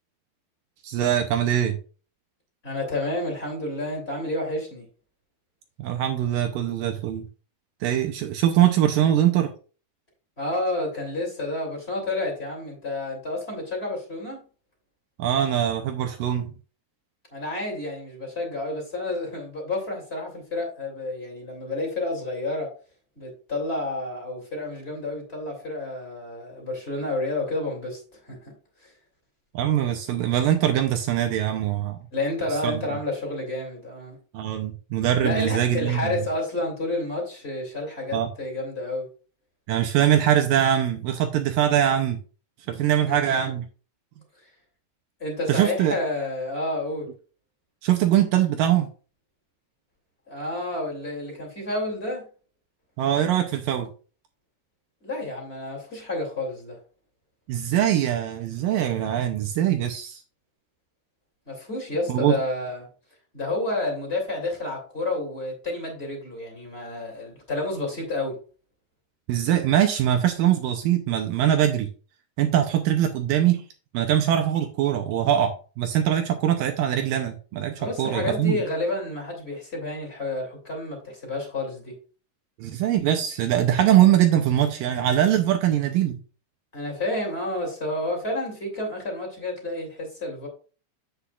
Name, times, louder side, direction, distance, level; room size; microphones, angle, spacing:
voice 1, 0.8-1.8 5.8-7.3 7.8-9.5 15.2-16.5 29.5-32.0 32.6-32.8 34.3-36.1 38.1-38.3 39.7-42.2 42.7-43.7 45.5-46.0 47.8-48.9 53.0-53.9 57.5-60.2 62.1-62.3 69.3-71.9 72.4-73.6 73.9-78.6 82.6-86.2, right 11 dB, 80° right, 2.0 m, -22 dB
voice 2, 2.6-4.9 10.4-14.4 17.3-22.7 23.2-28.5 28.8-28.9 32.1-34.2 35.2-39.1 42.7-43.1 45.2-47.1 50.3-52.3 55.0-56.8 61.5-62.9 63.3-68.4 77.8-81.9 86.7-90.5, left 2 dB, 20° left, 2.3 m, -30 dB
8.3 x 8.0 x 2.4 m
omnidirectional pair, 4.8 m